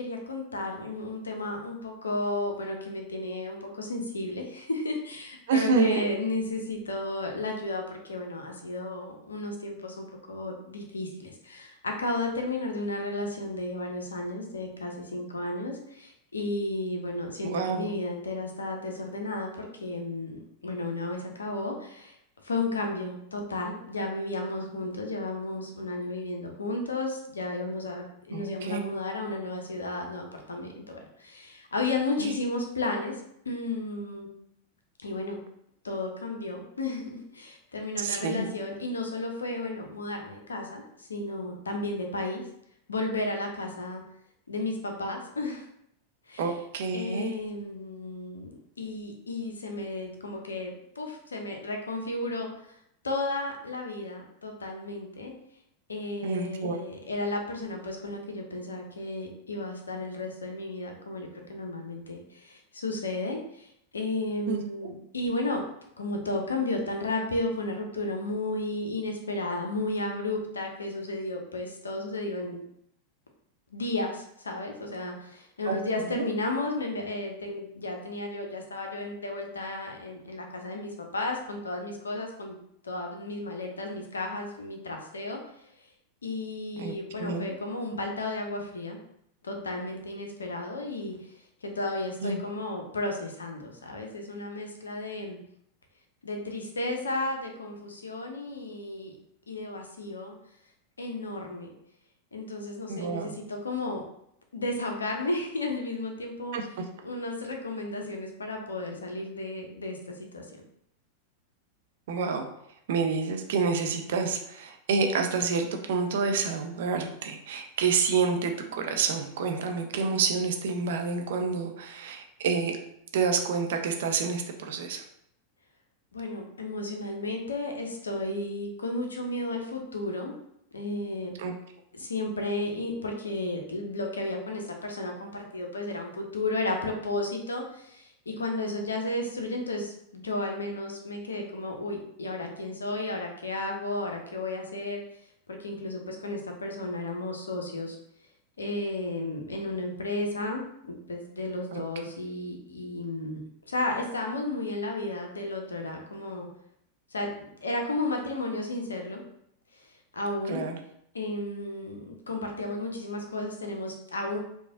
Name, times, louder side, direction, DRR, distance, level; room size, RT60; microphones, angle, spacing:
voice 1, 0.0-22.2 22.4-34.3 35.0-35.4 35.8-42.5 42.9-44.0 44.5-45.7 46.3-46.6 46.9-48.5 48.8-52.8 53.0-55.3 55.9-63.7 63.9-65.6 66.0-72.7 73.7-82.6 82.8-85.4 86.2-89.0 89.4-91.3 91.6-95.4 96.2-99.1 99.5-100.3 101.0-101.7 102.3-104.0 104.5-110.4 126.1-130.3 130.7-131.3 131.9-145.0 145.5-148.0 148.6-153.4 153.7-156.5 157.1-159.2 159.8-159.9 160.1-160.7 161.1-164.4, left 2 dB, 75° left, 3 dB, 0.6 m, -33 dB
voice 2, 5.5-6.1 17.4-17.9 28.3-28.8 32.2-32.3 38.0-38.5 46.4-47.4 56.2-56.8 64.5-64.6 75.6-76.3 86.8-87.4 92.2-92.4 102.9-103.4 106.5-106.6 112.1-112.5 112.9-122.8 123.1-125.0 131.4-131.5 151.7-151.8 160.5-160.8, right 5 dB, 55° right, 4 dB, 0.5 m, -28 dB
4.7 x 2.3 x 2.5 m, 0.73 s
figure-of-eight pair, 90°, 0 cm